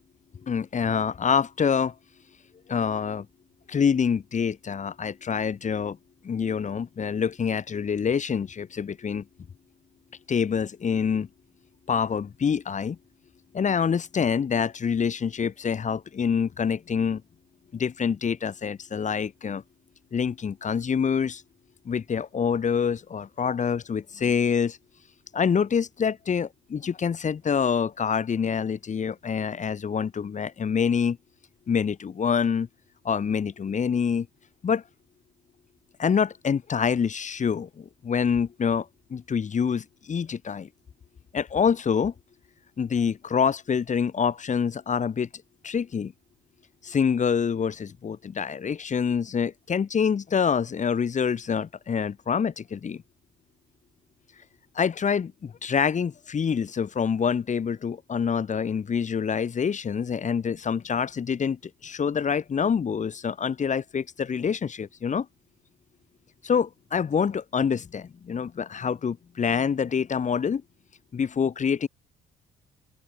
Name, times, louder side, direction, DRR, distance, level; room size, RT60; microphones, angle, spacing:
voice 1, 0.4-1.9 2.7-3.3 3.7-6.0 6.2-9.2 10.3-11.3 11.9-13.0 13.5-17.2 17.7-19.6 20.1-21.4 21.9-24.8 25.3-31.2 31.7-32.7 33.0-34.3 34.6-34.8 36.0-40.7 41.3-42.1 42.8-45.3 45.6-46.1 46.8-53.0 54.8-65.3 66.4-70.6 71.1-71.9, left 6 dB, 45° left, 7.1 m, -26 dB
open air
supercardioid pair, 65°, 17 cm